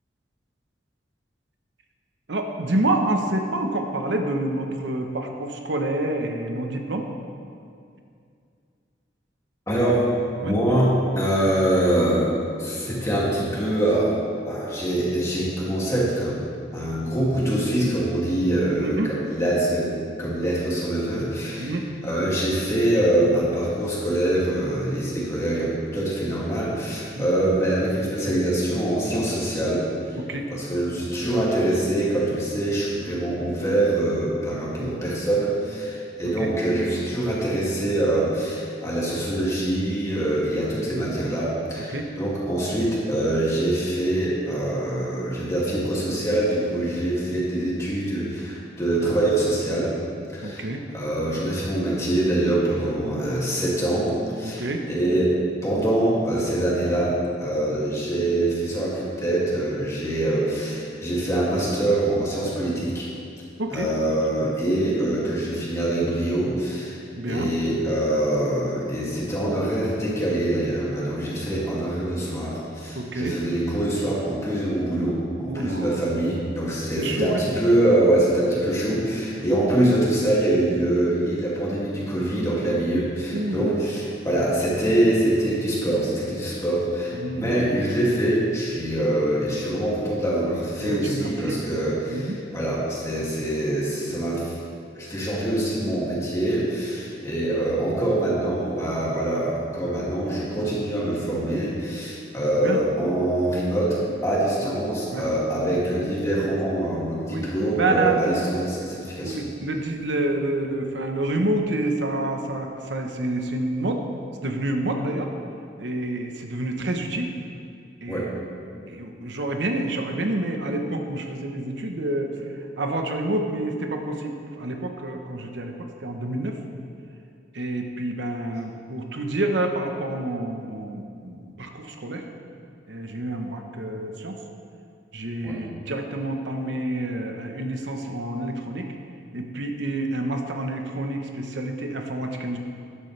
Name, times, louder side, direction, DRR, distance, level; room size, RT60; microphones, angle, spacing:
voice 1, 2.3-7.1 10.4-10.5 18.8-19.1 21.6-21.8 27.1-27.3 30.2-30.5 33.0-33.2 34.8-35.0 36.4-36.5 40.9-41.1 41.9-42.1 50.4-50.8 53.0-53.3 54.4-54.8 57.7-57.8 60.0-60.1 63.6-63.9 64.4-64.5 67.2-67.5 72.9-73.4 75.5-76.0 77.0-77.4 79.3-79.5 83.3-83.8 87.1-87.7 90.8-91.6 92.1-92.4 98.3-98.4 102.6-102.8 105.1-105.3 105.7-105.8 107.3-107.5 107.8-108.8 109.2-114.0 114.4-115.3 115.8-117.3 118.0-118.3 118.8-122.3 122.8-126.6 127.5-132.2 132.9-134.4 135.1-138.9 139.3-142.6, right 1 dB, 75° right, 4 dB, 1.0 m, -28 dB
voice 2, 9.7-10.0 10.4-12.3 12.6-16.4 16.7-19.9 20.2-21.8 22.0-30.2 30.5-50.0 50.3-63.1 63.7-94.6 94.9-109.4 118.1-118.3 135.4-135.5, right 1 dB, 15° left, -7 dB, 2.4 m, -24 dB
12.5 x 11.0 x 3.3 m, 2.4 s
head